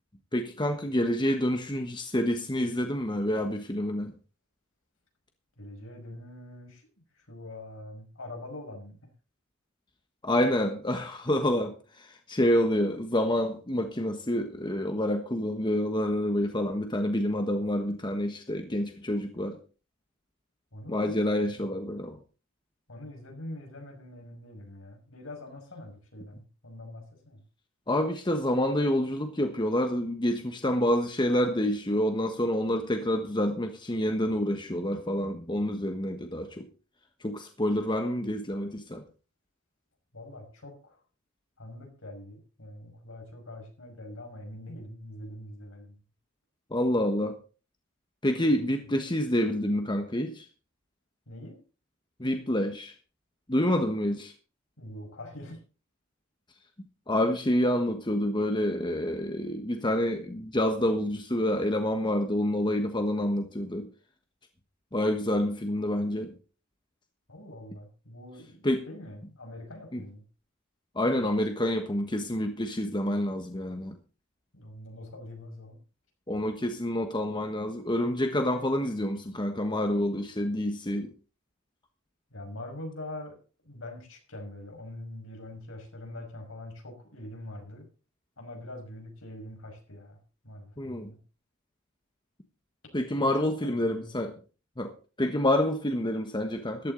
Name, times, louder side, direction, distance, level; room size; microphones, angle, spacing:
voice 1, 0.3-4.1 10.2-19.6 20.9-22.2 27.9-36.7 37.2-39.0 46.7-47.4 48.2-50.4 52.2-52.9 53.5-54.3 57.1-63.9 64.9-66.3 68.6-68.9 69.9-70.0 70.9-74.0 76.3-81.1 90.8-91.1 92.9-94.3 94.8-96.9, left 1 dB, 20° left, 1.3 m, -28 dB
voice 2, 5.6-6.9 7.1-9.0 20.7-21.7 22.9-27.4 40.1-41.0 41.6-46.0 48.5-48.8 51.3-51.6 54.8-55.6 67.3-70.2 74.5-75.8 82.3-83.4 83.6-87.9 88.4-91.2 93.1-94.1, left 1 dB, 65° left, 5.7 m, -44 dB
14.0 x 12.0 x 3.9 m
head